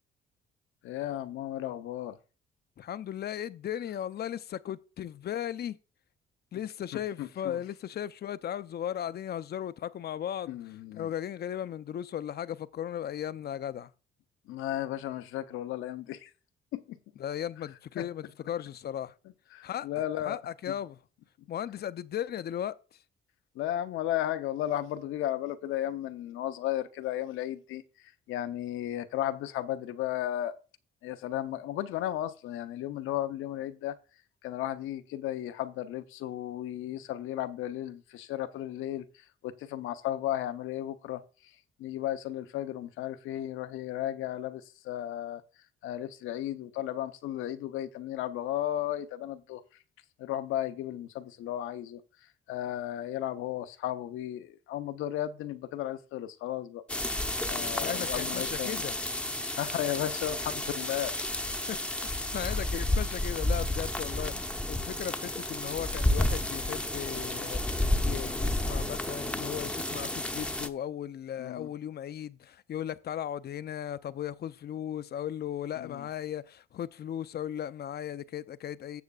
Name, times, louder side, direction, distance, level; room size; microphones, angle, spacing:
voice 1, 0.8-2.2 6.9-7.6 10.5-11.1 14.5-16.3 16.7-17.0 18.0-18.1 19.5-20.4 20.7-20.8 23.5-27.8 28.3-30.6 31.0-34.0 34.4-41.2 41.8-45.4 45.8-49.6 50.2-52.0 52.5-56.8 57.2-58.8 59.6-61.1 71.4-71.7 75.8-76.1, left 12 dB, 90° left, 0.8 m, -34 dB
voice 2, 2.8-5.8 6.5-10.6 10.9-13.9 17.2-19.1 19.6-19.9 20.2-21.0 21.5-22.8 57.8-59.0 61.7-79.0, left 10 dB, 55° left, 0.6 m, -36 dB
sound 1, 56.9-70.7, left 1 dB, 5° left, 0.8 m, -31 dB
16.5 x 7.1 x 2.4 m
cardioid pair, 90°, 20 cm